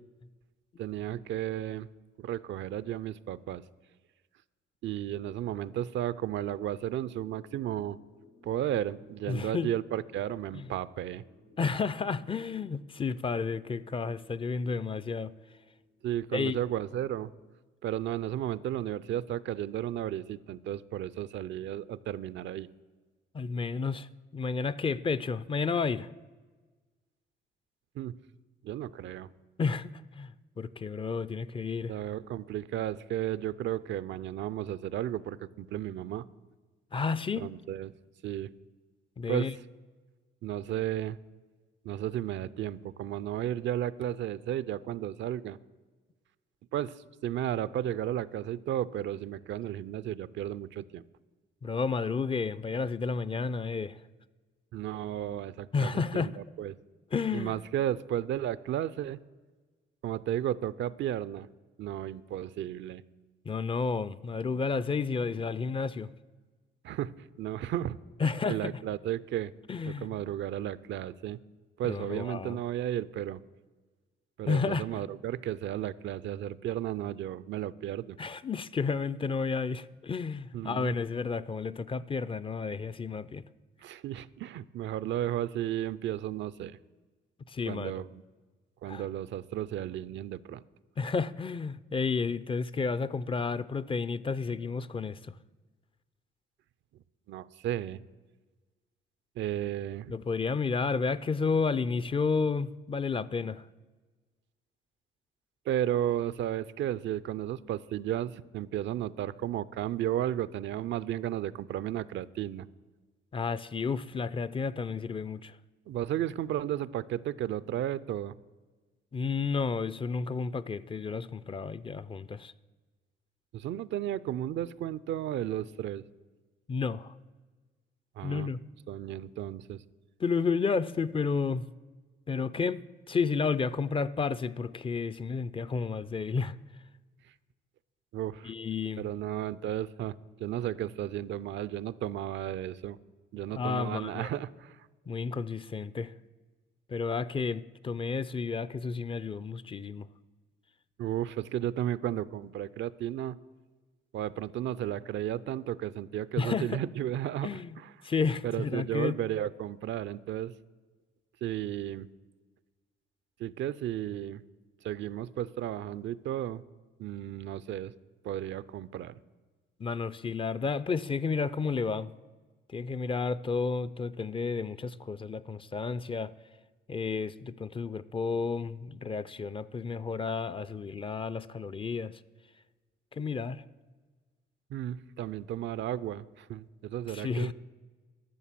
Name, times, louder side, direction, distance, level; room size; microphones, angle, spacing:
voice 1, 0.8-1.9 2.2-3.6 4.8-8.0 8.4-11.2 16.0-17.3 17.8-22.7 28.0-28.1 28.6-29.3 31.9-36.2 37.4-37.9 38.2-38.5 39.3-39.5 40.4-41.2 41.8-45.6 46.7-46.9 47.2-51.0 54.7-56.8 57.3-59.2 60.0-61.5 61.8-63.0 66.8-67.1 67.4-68.0 68.5-69.5 69.8-71.4 71.8-73.4 74.4-78.2 80.5-80.9 83.8-86.8 87.7-88.2 88.8-90.6 97.3-98.0 99.4-100.1 105.7-112.7 115.9-118.3 123.5-126.0 128.2-128.5 128.9-129.8 138.1-138.5 139.0-143.0 143.3-144.8 151.0-153.4 154.1-157.5 157.8-157.9 158.4-160.5 161.4-162.1 163.4-164.4 164.8-166.6 167.0-167.9 168.2-169.1 184.7-187.5, right 12 dB, 70° right, 0.4 m, -33 dB
sound 1, 7.1-16.1, left 2 dB, 85° left, 3.9 m, -59 dB
voice 2, 9.3-9.7 10.5-10.7 11.6-15.3 16.3-16.6 23.3-24.1 24.3-26.1 29.6-31.9 36.9-37.5 39.2-39.6 51.6-54.0 55.7-56.4 57.1-57.6 63.5-66.1 68.2-68.8 69.7-70.2 71.8-72.6 74.5-74.9 78.2-83.4 87.5-87.9 88.9-89.1 91.0-95.3 100.1-103.6 113.3-115.6 119.1-122.5 126.7-127.1 128.2-128.6 130.2-131.6 132.3-136.6 138.4-139.0 143.5-144.3 145.1-146.1 146.9-150.1 156.4-156.8 157.4-159.2 169.8-172.1 172.7-176.3 176.9-182.2 183.1-183.6 187.1-187.5, left 5 dB, 25° left, 0.4 m, -31 dB
12.5 x 6.7 x 7.4 m
cardioid pair, 90°, 20 cm